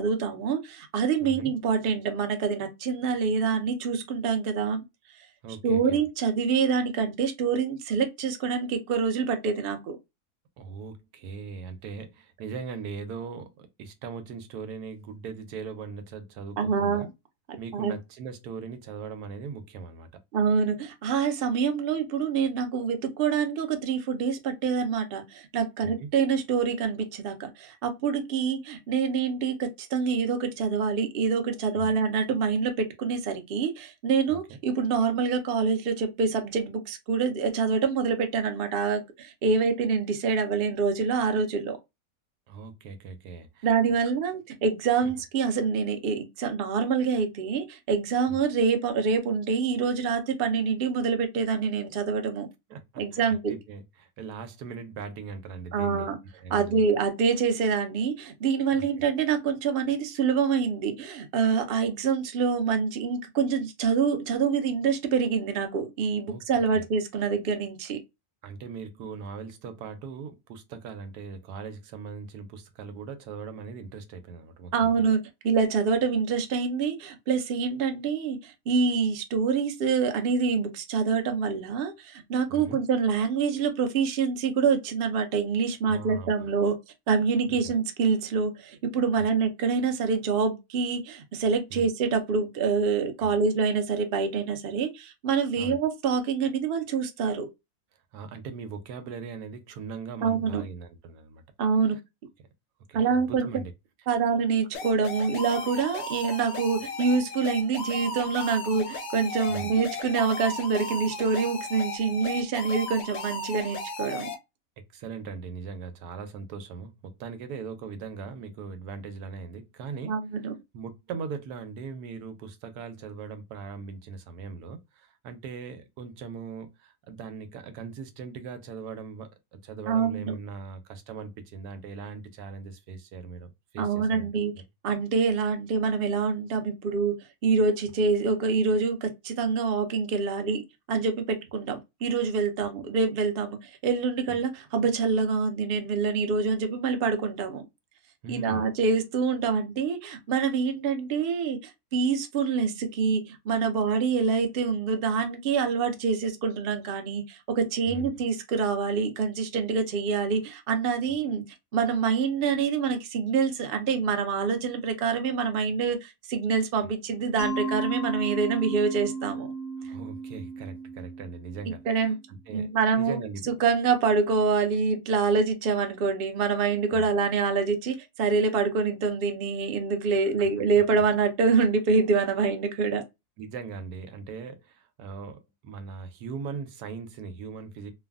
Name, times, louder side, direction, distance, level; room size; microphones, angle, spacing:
voice 1, 0.0-4.8 5.6-10.0 16.6-17.1 17.7-17.9 20.3-41.8 43.6-52.5 53.0-53.5 55.7-56.2 56.5-68.0 74.7-75.2 75.4-86.8 87.1-97.5 100.2-100.6 101.6-102.0 102.9-103.5 104.1-114.3 120.0-120.5 129.9-130.3 133.8-134.5 134.8-137.1 137.4-140.6 140.9-147.6 148.3-161.4 161.7-169.5 171.9-172.2 172.5-173.2 173.6-183.0, right 5 dB, 60° right, 0.6 m, -26 dB
voice 2, 1.2-1.5 5.4-6.1 10.6-17.1 17.6-20.1 25.8-26.1 31.7-31.9 34.3-34.4 42.5-43.7 45.0-45.1 48.3-48.4 52.7-56.1 56.3-56.8 58.7-58.9 66.3-66.4 66.7-66.8 68.4-75.0 82.5-82.8 85.8-86.5 87.5-87.7 89.2-89.3 91.7-91.9 93.2-93.3 95.6-95.8 98.1-101.4 101.9-102.0 102.4-102.5 102.9-103.7 109.5-109.8 114.9-120.2 120.7-134.3 134.5-134.6 148.2-148.7 157.9-158.1 169.8-173.5 176.9-177.1 180.4-180.5 183.4-187.9, right 5 dB, 90° right, 1.2 m, -40 dB
sound 1, 104.7-114.4, left 2 dB, 60° left, 0.7 m, -36 dB
Mallet percussion, 167.4-172.2, right 3 dB, 90° left, 1.1 m, -34 dB
3.2 x 2.2 x 2.3 m
omnidirectional pair, 1.6 m